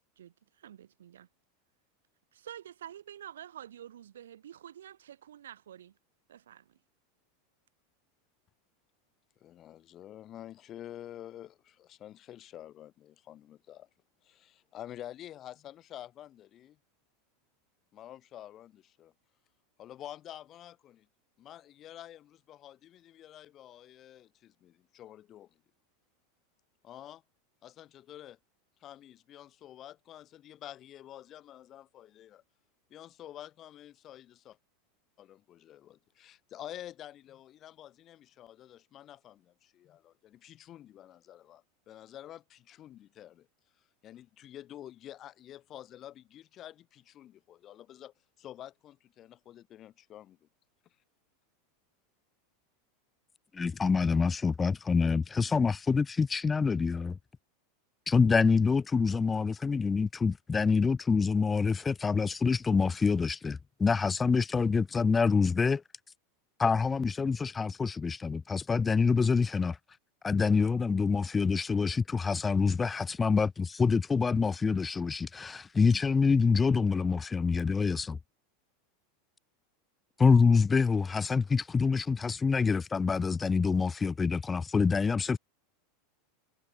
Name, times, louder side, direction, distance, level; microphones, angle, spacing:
voice 1, 0.2-1.3 2.3-5.9 6.3-6.8, right 10 dB, 85° right, 2.1 m, -48 dB
voice 2, 9.4-13.9 14.2-16.8 17.9-19.1 19.8-21.1 21.4-25.6 26.8-27.2 27.6-28.4 28.8-32.4 32.9-34.6 35.2-43.5 43.8-50.5, left 12 dB, 40° left, 1.9 m, -49 dB
voice 3, 53.5-57.2 58.1-65.8 66.6-69.8 70.2-78.2 80.2-85.4, left 5 dB, 20° left, 0.6 m, -26 dB
hypercardioid pair, 100°, 0 cm